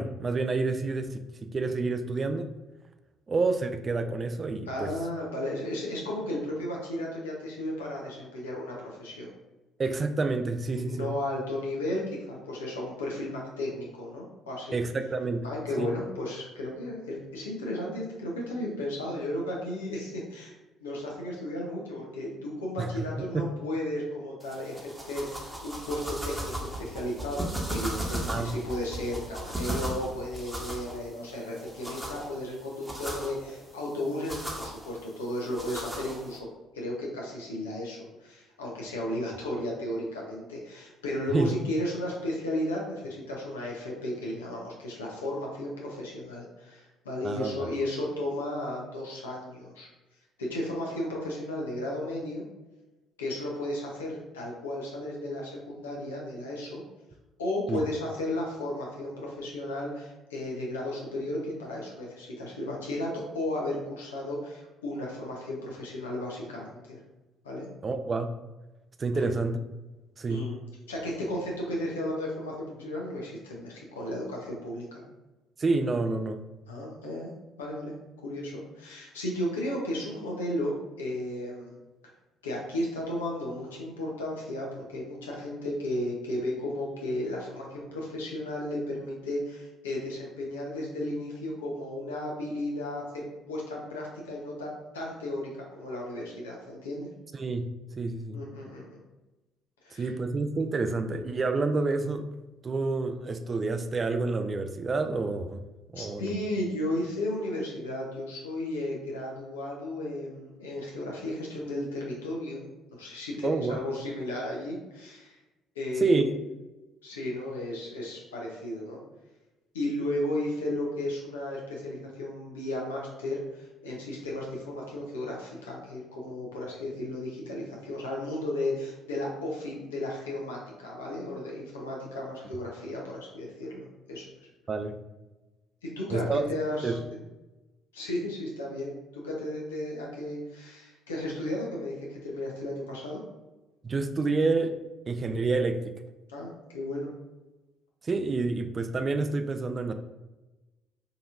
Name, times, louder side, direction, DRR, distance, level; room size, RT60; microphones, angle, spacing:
voice 1, 0.0-2.5 3.3-4.9 9.8-11.1 14.7-15.4 15.8-15.9 22.8-23.1 23.3-23.4 28.3-28.6 41.3-41.6 47.2-47.7 57.7-57.8 67.8-68.3 69.0-69.6 70.2-70.5 75.6-76.4 97.3-97.7 98.0-98.4 99.9-102.2 102.6-105.7 105.9-106.3 113.4-113.8 116.0-116.2 134.7-135.0 136.1-136.4 136.8-137.0 143.8-144.7 145.1-145.9 148.0-149.9, right 3 dB, 35° right, 8 dB, 0.4 m, -28 dB
voice 2, 4.7-9.3 10.7-14.8 15.4-20.5 20.8-36.5 36.7-49.9 50.5-52.4 53.2-56.8 57.4-67.0 67.4-67.7 69.1-69.2 70.3-70.6 70.9-75.0 76.7-77.3 77.6-77.9 78.2-81.8 82.4-97.1 98.3-99.0 99.8-100.1 105.9-112.6 112.9-115.3 115.7-116.3 117.0-119.0 119.7-134.2 136.0-137.0 137.9-143.2 146.3-147.1, left 1 dB, 90° left, -2 dB, 0.7 m, -34 dB
sound 1, 24.4-36.4, right 1 dB, 5° right, 1.0 m, -37 dB
3.9 x 2.9 x 2.4 m, 1.1 s
hypercardioid pair, 55°, 0 cm